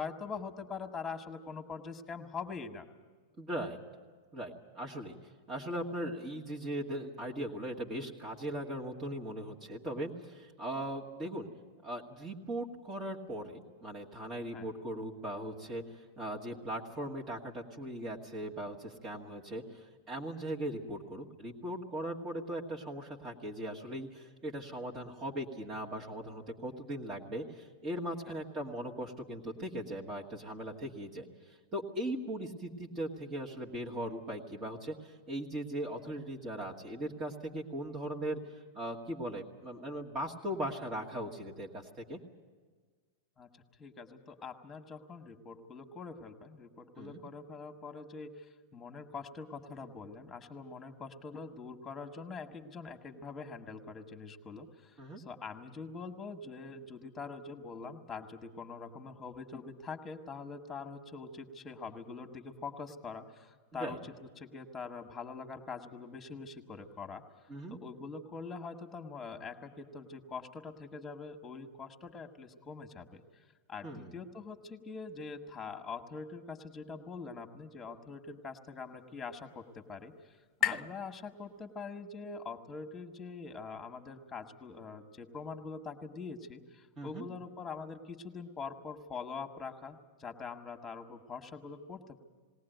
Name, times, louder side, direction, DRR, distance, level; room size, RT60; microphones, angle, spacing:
voice 1, 0.0-2.9 14.5-14.7 28.3-28.4 43.4-43.5 43.8-92.2, left 4 dB, 20° left, 5 dB, 1.8 m, -44 dB
voice 2, 3.4-3.8 4.3-5.2 5.5-11.5 11.8-38.4 38.7-42.2 47.0-47.2 55.0-55.2 63.8-64.0 67.5-67.8 73.8-74.2 80.6-80.8 87.0-87.3, right 1 dB, 30° right, -1 dB, 2.1 m, -39 dB
sound 1, 78.3-82.0, left 15 dB, 35° left, 0.6 m, -40 dB
20.0 x 18.0 x 9.3 m, 1.5 s
hypercardioid pair, 105°, 0 cm